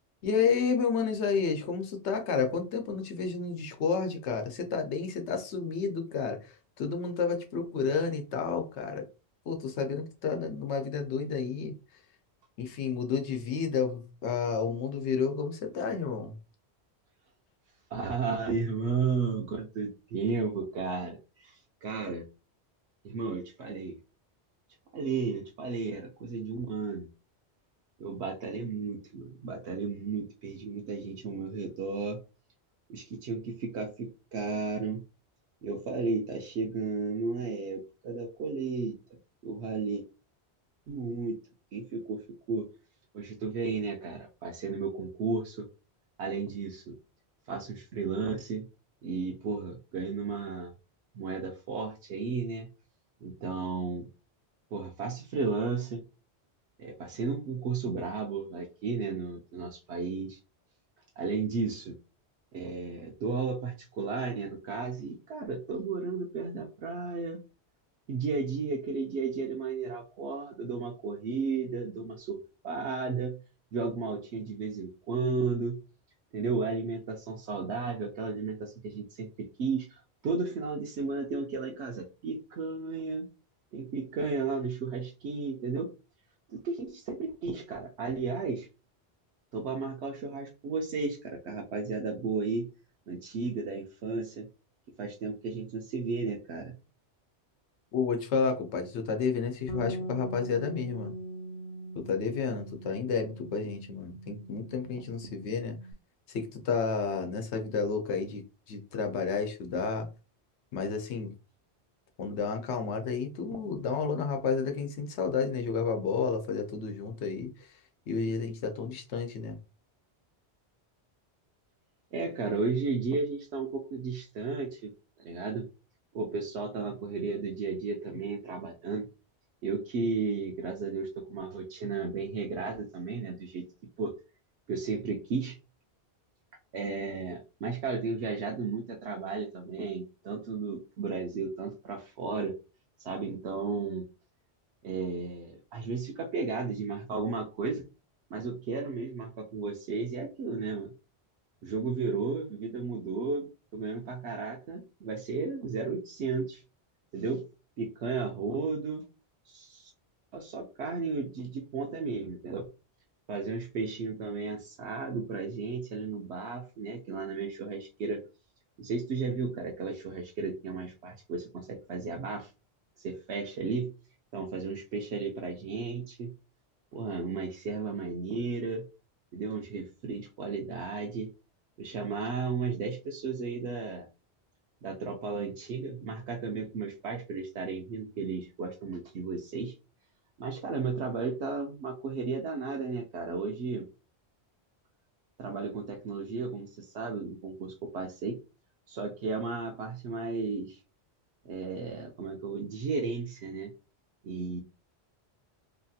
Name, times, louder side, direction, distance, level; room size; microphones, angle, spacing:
voice 1, 0.2-9.0 9.5-11.7 12.6-16.4 97.9-101.1 101.9-105.7 106.3-110.1 110.7-111.3 112.2-117.7 118.1-119.6, left 5 dB, 90° left, 1.0 m, -31 dB
voice 2, 17.9-22.2 23.0-24.0 24.9-27.1 28.0-32.2 32.9-35.0 35.6-39.0 39.4-40.0 40.9-41.4 41.7-42.7 43.1-45.7 46.2-47.0 47.5-48.7 49.0-50.7 51.1-52.7 53.2-54.1 54.7-56.0 56.8-60.4 61.2-62.0 62.5-67.4 68.1-73.4 73.7-75.8 76.3-83.3 83.7-85.9 86.5-88.7 89.5-92.7 93.1-94.5 95.0-96.7 122.1-124.9 125.2-125.7 126.1-129.1 129.6-133.6 134.0-134.1 134.7-135.6 136.7-142.5 143.0-144.0 144.8-147.8 148.3-150.9 151.6-156.6 157.1-157.4 157.8-159.0 159.4-159.9 160.3-162.7 163.3-168.2 168.8-172.5 173.0-173.9 174.3-176.3 176.9-178.9 179.3-181.3 181.8-184.1 184.8-189.7 190.4-193.9 195.4-198.4 198.9-200.8 201.4-203.7 204.2-204.6, right 4 dB, 75° right, 0.9 m, -34 dB
Bass guitar, 99.7-105.9, equal, 55° left, 0.6 m, -41 dB
3.0 x 2.3 x 2.7 m
omnidirectional pair, 1.1 m